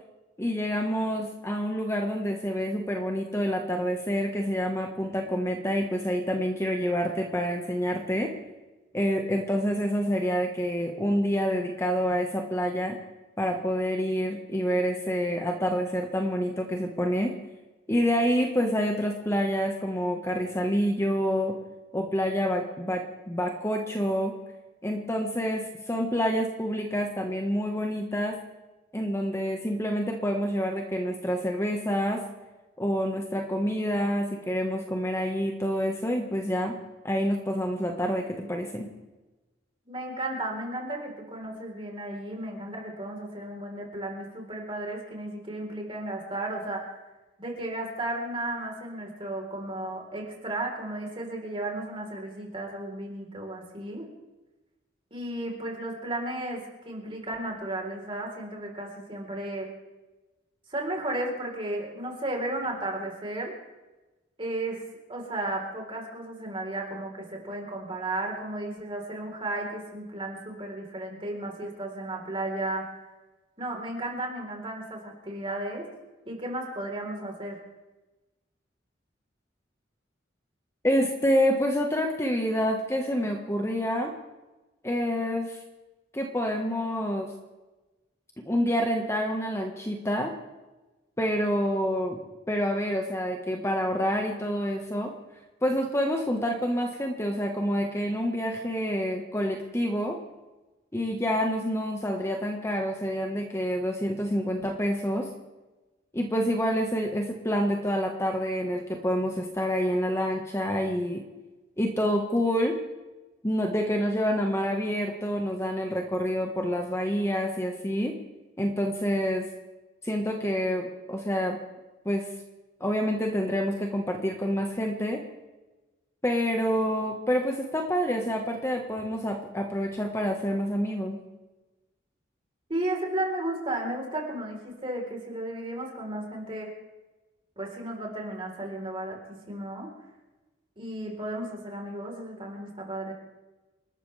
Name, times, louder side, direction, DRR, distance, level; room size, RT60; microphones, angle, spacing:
voice 1, 0.4-8.3 8.9-13.0 13.4-17.3 17.9-21.5 21.9-24.3 24.8-28.4 28.9-32.2 32.8-36.7 37.0-38.9 80.8-84.1 84.8-85.6 86.1-87.3 88.4-90.3 91.2-92.2 92.5-95.1 95.6-100.2 100.9-105.3 106.1-111.2 111.8-112.8 113.4-118.1 118.6-119.5 120.0-121.6 122.0-122.3 122.8-125.2 126.2-131.2, equal, 15° left, 2 dB, 1.4 m, -27 dB
voice 2, 39.9-46.9 47.4-54.1 55.1-59.7 60.7-63.5 64.4-64.8 65.1-72.9 73.6-75.9 76.3-77.6 132.7-136.7 137.6-139.9 140.8-143.1, right 1 dB, 30° right, 0 dB, 4.0 m, -34 dB
28.5 x 13.0 x 3.4 m, 1.1 s
head